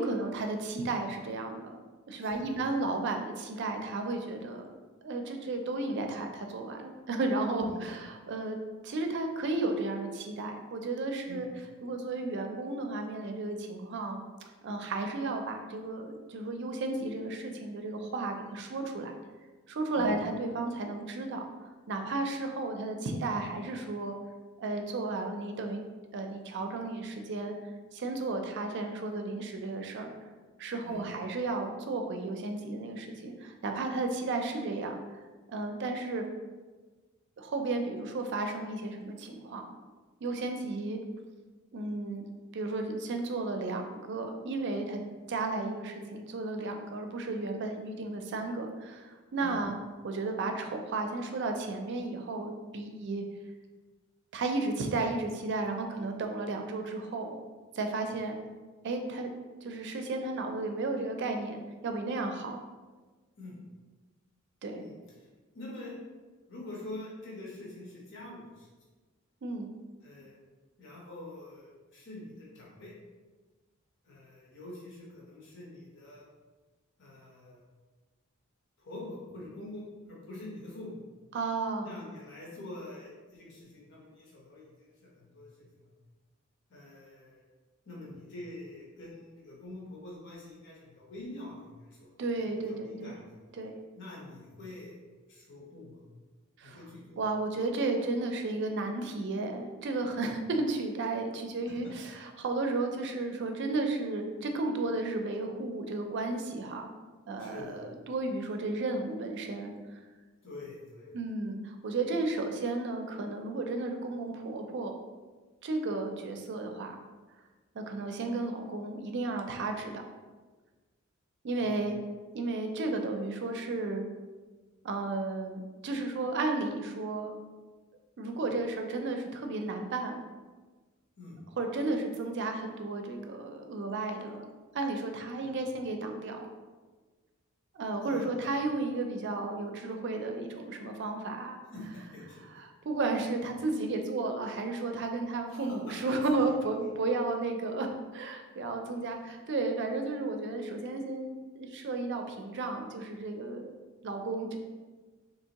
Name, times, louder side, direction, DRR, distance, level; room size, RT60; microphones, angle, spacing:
voice 1, 0.0-1.7 2.1-4.7 5.0-8.6 8.8-11.5 11.8-14.2 14.6-19.1 19.7-21.5 21.9-24.2 24.6-25.8 26.1-27.5 27.9-30.1 30.6-35.0 35.5-36.2 37.4-39.6 40.2-41.0 41.7-42.2 42.5-45.0 45.3-49.7 50.0-53.2 54.3-57.4 57.7-58.4 58.8-59.3 59.6-62.6 64.6-64.8 69.4-69.7 81.3-81.9 92.2-93.2 93.6-93.8 96.6-96.8 97.2-106.9 107.3-110.0 111.1-114.9 115.6-117.0 117.7-120.1 121.4-122.0 122.3-124.1 124.8-127.4 128.2-130.2 131.6-134.5 134.7-136.5 137.7-141.6 142.5-154.6, right 3 dB, 60° right, 4 dB, 0.4 m, -33 dB
voice 2, 2.2-2.5 7.6-7.9 11.3-11.5 20.0-20.1 30.8-31.1 49.4-49.5 63.4-63.6 64.7-65.3 65.5-65.9 66.5-68.7 70.0-70.4 70.8-72.9 74.0-76.3 77.0-77.6 78.8-81.0 81.8-85.9 86.7-87.4 87.8-92.1 92.4-93.4 94.0-95.0 95.3-96.0 96.6-97.2 100.1-100.4 101.6-101.7 107.4-107.8 110.4-111.2 121.6-121.8 131.2-131.4 135.4-135.5 138.0-138.6 141.7-142.5 145.5-145.9, left 2 dB, 60° left, -5 dB, 0.9 m, -46 dB
3.5 x 2.8 x 2.9 m, 1.3 s
head